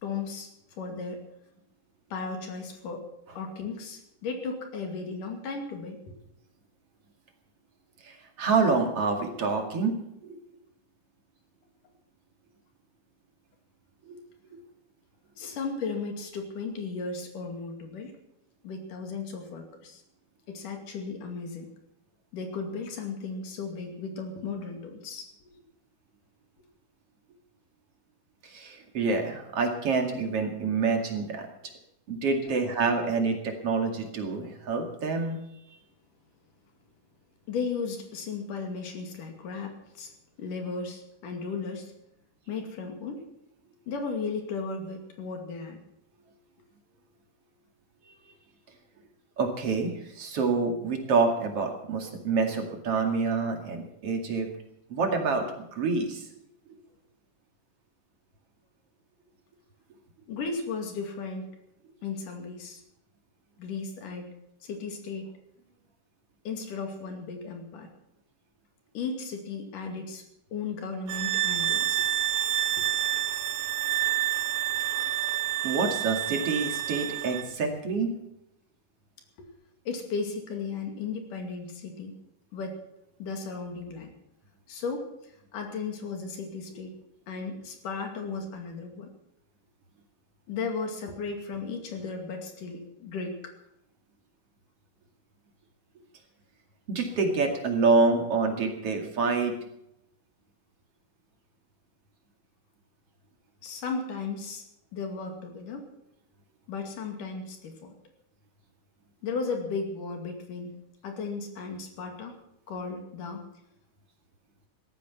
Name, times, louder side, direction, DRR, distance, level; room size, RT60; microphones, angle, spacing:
voice 1, 0.0-1.2 2.1-3.1 3.4-6.2 15.4-18.1 18.6-20.0 20.5-21.7 22.3-25.3 32.3-32.5 37.5-41.9 42.5-43.2 43.9-45.8 60.3-61.5 62.0-62.8 63.6-64.3 64.6-65.3 66.5-67.9 68.9-70.2 70.5-72.1 72.8-72.9 79.4-79.5 79.9-82.1 82.5-82.8 83.2-84.1 84.7-87.0 87.3-89.1 90.5-93.5 103.6-104.6 104.9-105.9 106.7-107.9 109.2-110.8 111.0-112.4 112.7-113.4, left 4 dB, 80° left, 4 dB, 4.0 m, -35 dB
voice 2, 8.0-10.4 14.1-14.2 14.5-14.6 28.4-31.5 32.1-35.4 49.4-54.5 54.9-56.2 75.6-78.1 96.9-99.6, right 4 dB, 50° right, 3 dB, 3.1 m, -27 dB
sound 1, 71.1-77.5, right 12 dB, 80° right, 2.2 m, -28 dB
17.0 x 13.5 x 6.0 m, 0.81 s
omnidirectional pair, 3.7 m